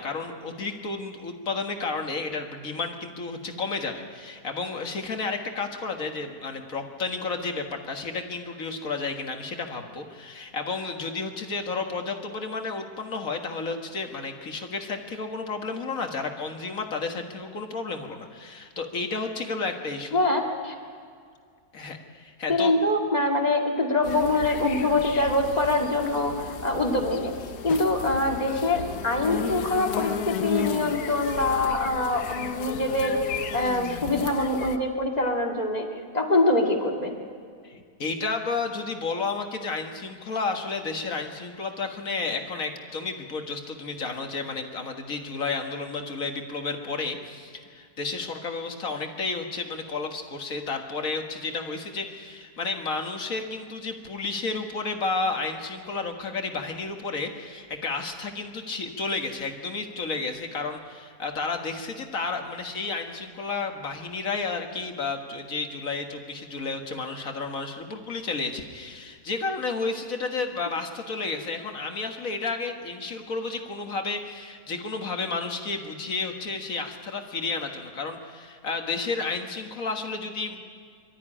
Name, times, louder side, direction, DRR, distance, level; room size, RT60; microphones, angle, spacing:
voice 1, 0.0-20.2 21.7-22.7 37.6-80.6, left 4 dB, 60° left, 4 dB, 2.0 m, -32 dB
voice 2, 20.1-20.7 22.5-27.3 27.6-35.9 36.1-37.1, left 2 dB, 25° left, 1 dB, 2.3 m, -24 dB
sound 1, 24.0-34.8, left 8 dB, 75° left, 1.4 m, -34 dB
25.0 x 13.0 x 10.0 m, 2.2 s
omnidirectional pair, 1.7 m